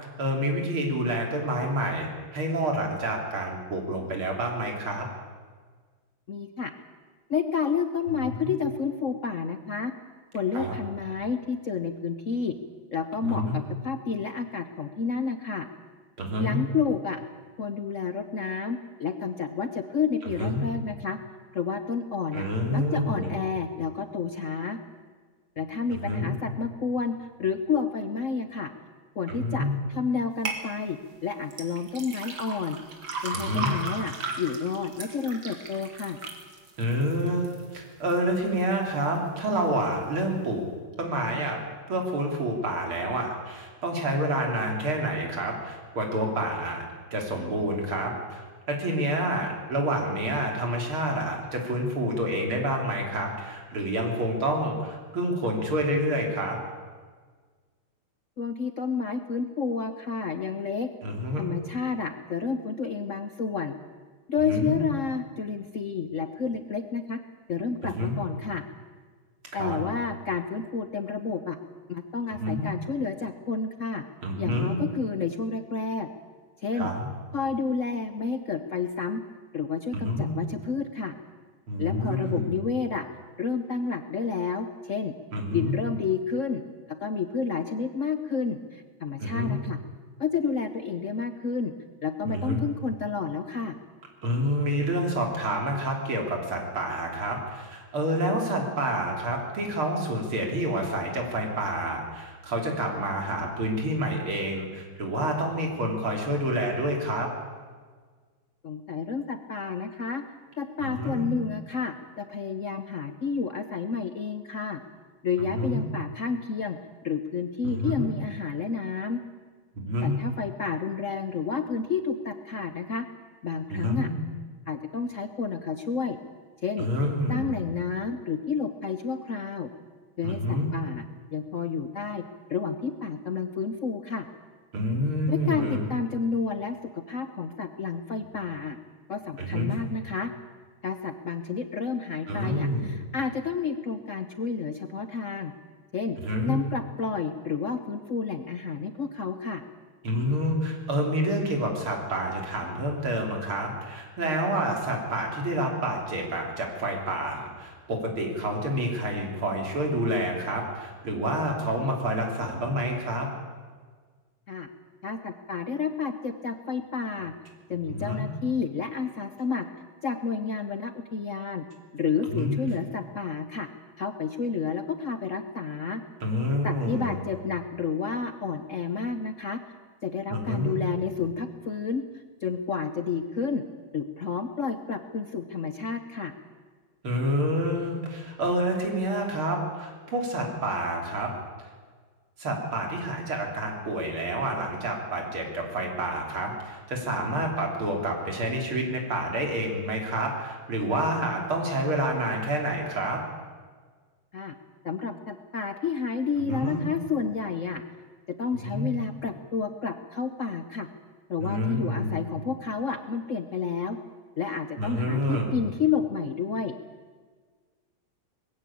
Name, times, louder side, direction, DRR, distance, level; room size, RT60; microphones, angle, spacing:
voice 1, 0.2-5.1 8.3-8.5 10.5-10.7 13.2-13.6 16.2-16.6 20.2-20.6 22.3-23.4 25.9-26.3 29.3-29.7 33.3-33.7 36.8-40.6 41.0-41.6 41.9-46.9 47.1-56.6 61.0-61.5 64.4-64.8 67.8-68.2 69.6-69.8 72.3-72.7 74.2-74.8 76.8-77.1 79.9-80.3 81.7-82.5 85.3-85.8 89.2-89.6 92.2-92.7 94.2-107.3 110.8-111.3 115.4-115.8 117.6-118.1 119.8-120.2 123.7-124.1 126.8-127.5 130.2-130.7 134.7-135.9 139.4-139.7 142.3-142.9 146.2-146.6 150.0-163.3 167.9-168.3 172.3-172.6 176.2-177.2 180.3-180.8 187.0-191.3 192.4-203.2 206.4-206.9 208.6-208.9 211.4-212.2 214.8-215.6, equal, 85° right, 1 dB, 4.1 m, -28 dB
voice 2, 6.3-6.7 7.3-9.9 10.3-12.5 12.9-15.7 16.4-17.2 17.6-21.2 21.5-22.4 22.7-24.8 25.6-28.7 29.2-32.8 33.2-36.2 58.4-60.9 61.4-63.7 64.3-67.2 67.5-68.6 69.5-71.6 71.9-74.0 74.4-76.1 76.6-76.9 77.3-79.2 79.5-81.1 81.8-83.0 83.4-85.1 85.5-86.6 86.9-89.8 90.2-91.7 92.0-93.8 108.6-110.2 110.6-114.8 115.2-116.8 117.0-119.2 120.0-123.1 123.4-124.1 124.7-126.2 126.6-126.9 127.3-129.7 130.2-131.0 131.3-132.2 132.5-134.3 135.3-138.8 139.1-140.3 140.8-145.5 145.9-146.2 146.4-149.6 164.5-164.7 165.0-167.3 167.7-169.7 170.0-171.6 171.9-173.7 174.0-176.0 176.6-179.6 180.0-183.6 183.9-186.3 204.3-204.5 204.8-207.8 208.4-210.9 211.3-214.0 214.4-216.8, left 5 dB, 55° left, 8 dB, 0.9 m, -30 dB
sound 1, 30.5-30.6 31.5-37.6 38.1-38.6 39.1-39.2, right 3 dB, 70° right, 2.8 m, -35 dB
21.0 x 15.5 x 8.6 m, 1.5 s
omnidirectional pair, 2.3 m